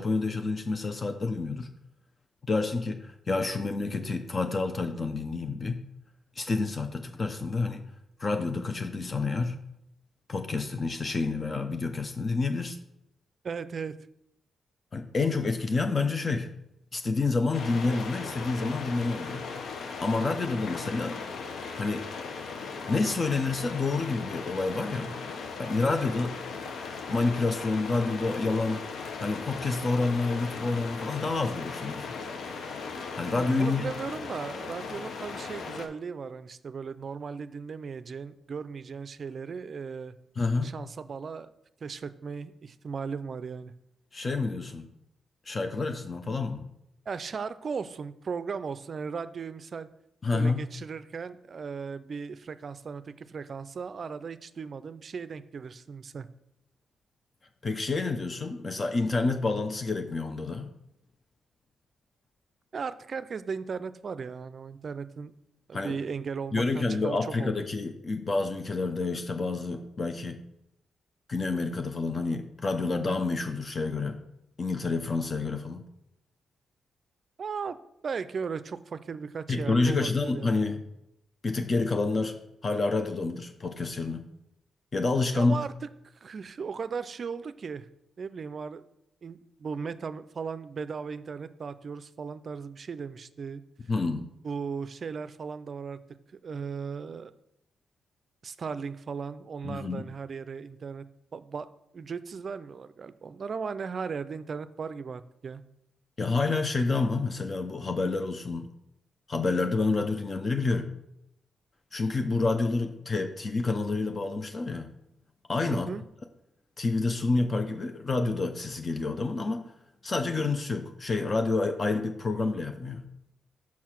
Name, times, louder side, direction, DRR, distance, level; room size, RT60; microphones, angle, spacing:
voice 1, 0.0-1.7 2.4-5.8 6.4-7.8 8.2-9.6 10.3-12.8 14.9-16.5 16.9-19.5 20.0-21.2 21.8-22.1 22.9-25.2 25.6-26.4 27.1-28.8 29.2-32.2 33.2-33.8 40.4-40.7 44.1-44.9 45.5-46.6 50.2-50.6 57.6-60.7 65.7-65.9 66.5-70.4 71.3-74.3 74.6-75.8 79.5-80.9 81.4-82.3 82.6-84.3 84.9-85.6 93.9-94.3 99.6-100.0 106.2-108.7 109.3-110.9 111.9-114.9 115.5-115.9 116.8-119.7 120.0-123.0, left 3 dB, 35° left, 6 dB, 0.6 m, -28 dB
voice 2, 13.4-13.9 33.6-40.1 40.6-41.5 41.8-43.7 47.1-49.9 50.3-56.3 62.7-65.3 65.7-67.5 77.4-77.8 78.0-80.5 85.3-85.7 86.0-87.9 88.2-88.8 89.2-93.6 94.4-96.0 96.3-97.3 98.4-101.1 101.3-101.7 101.9-105.6 115.7-116.0, right 5 dB, 50° right, 14 dB, 0.4 m, -37 dB
sound 1, 17.5-35.9, left 4 dB, 75° left, 0.8 m, -38 dB
5.7 x 4.6 x 5.9 m, 0.80 s
cardioid pair, 95°, 0 cm